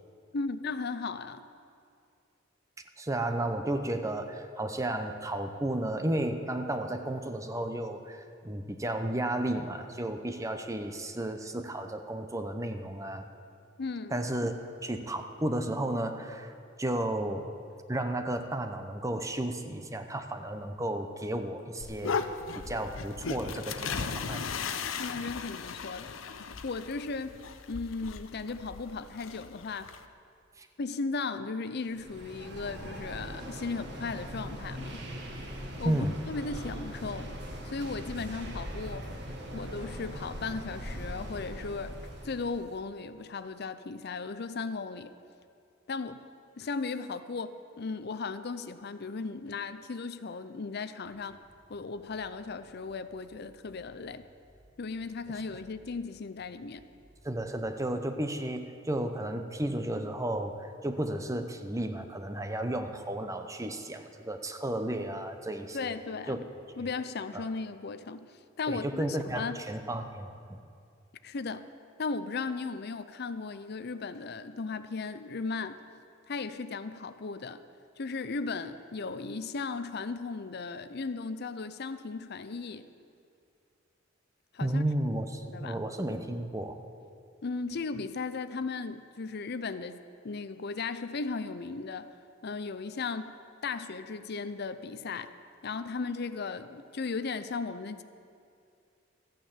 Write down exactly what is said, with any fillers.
嗯，那很好啊。是啊，那我就觉得好像跑步呢，因为当当我在工作的时候又嗯比较压力嘛，就必须要去思思考着工作的内容啊。但嗯是去跑步的时候呢，就让那个大脑能够休息一下，它反而能够给我一些比较不错的这个解决方案。那真挺不错的。我就是，嗯，感觉跑步跑太久的话，会心脏就是一直处于一个就是心率很快的状态嘛，我不是特别的享受，所以我基本上跑步，我都是跑半个小时，或者是最多五公里，我差不多就要停下，有的时候三公里。但我相比于跑步，嗯，我好像更喜欢，比如说你拿踢足球，你在场上，我我跑两个小时，我也不会觉得特别的累，就因为它可能有一些竞技性在里面。是的，是的，就就必须就可能踢足球的时候，就不只是体力嘛，可能还要用头脑去想这个策略啊，这一些，对对，就我比较享受那个过程，但我就更更加全方面。是的，但我不知道你有没有看过一个日本的动画片日漫，它也是讲跑步的，就是日本有一项传统的运动叫做箱庭传艺，好像是嗯，我是对吧？我我是没听过。嗯，这个比赛在他们就是日本的那个国家是非常有名的。嗯，有一项大学之间的比赛，然后他们这个就有点像我们的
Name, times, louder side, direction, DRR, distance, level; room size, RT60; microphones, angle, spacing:
voice 1, 0.3-1.5 13.8-14.2 25.0-26.1 26.6-27.4 27.7-29.9 30.8-35.0 35.8-37.4 37.6-39.1 39.5-42.0 42.2-45.1 45.9-46.2 46.6-51.4 51.7-54.2 54.8-56.8 65.7-66.4 66.8-68.3 68.6-69.6 71.2-71.7 72.0-75.8 76.3-77.6 78.0-82.9 84.5-84.8 85.5-85.8 87.4-90.0 90.2-92.1 92.4-93.3 93.6-95.3 95.6-98.0, left 4 dB, 55° left, 12 dB, 0.6 m, -36 dB
voice 2, 3.0-13.2 14.1-14.6 14.8-17.5 17.9-22.2 22.5-24.4 30.6-30.7 35.8-36.1 57.2-66.0 66.3-66.4 66.8-66.9 67.3-67.5 68.7-70.6 84.6-86.7, right 1 dB, 15° right, 7 dB, 0.7 m, -33 dB
sound 1, 21.8-30.1, left 5 dB, 90° left, 0.7 m, -37 dB
sound 2, 31.9-42.7, equal, 60° right, 1.8 m, -41 dB
sound 3, 51.0-57.5, equal, 20° left, 1.7 m, -62 dB
14.0 x 9.2 x 7.4 m, 2.5 s
head